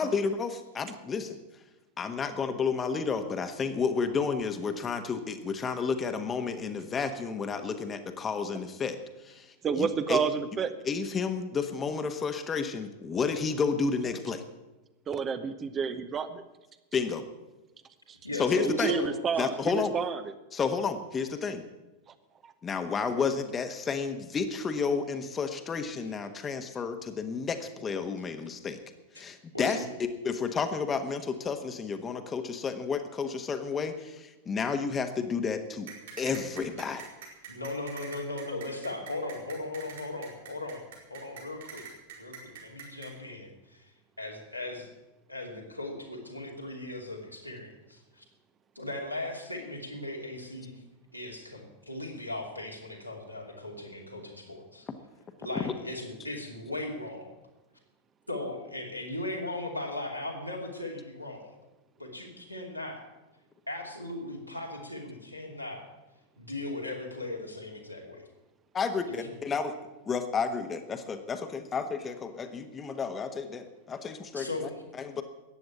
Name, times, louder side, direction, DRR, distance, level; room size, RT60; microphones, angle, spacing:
voice 1, 0.0-1.4 2.0-10.2 10.8-14.4 16.9-17.3 18.3-18.9 19.4-20.0 20.5-21.6 22.6-28.8 29.1-29.8 30.2-35.9 36.2-37.1 55.5-55.7 68.7-69.7 70.1-74.5 75.0-75.2, left 5 dB, 20° left, 8 dB, 1.3 m, -31 dB
voice 2, 9.6-10.7 15.1-16.4 18.6-20.2 22.4-22.5, right 6 dB, 25° right, 11 dB, 1.0 m, -29 dB
voice 3, 18.2-19.2 29.1-29.2 29.5-29.9 37.5-40.8 41.1-41.9 42.2-43.9 44.2-44.9 45.3-48.2 48.7-50.8 51.1-54.9 55.4-57.3 58.3-61.6 62.0-63.0 63.7-65.9 66.4-68.3 69.1-69.3 74.3-74.8, left 2 dB, 90° left, -1 dB, 2.8 m, -38 dB
sound 1, 35.9-43.1, right 7 dB, 60° right, 4.9 m, -44 dB
14.5 x 9.5 x 8.4 m, 1.0 s
figure-of-eight pair, 90°, 0 cm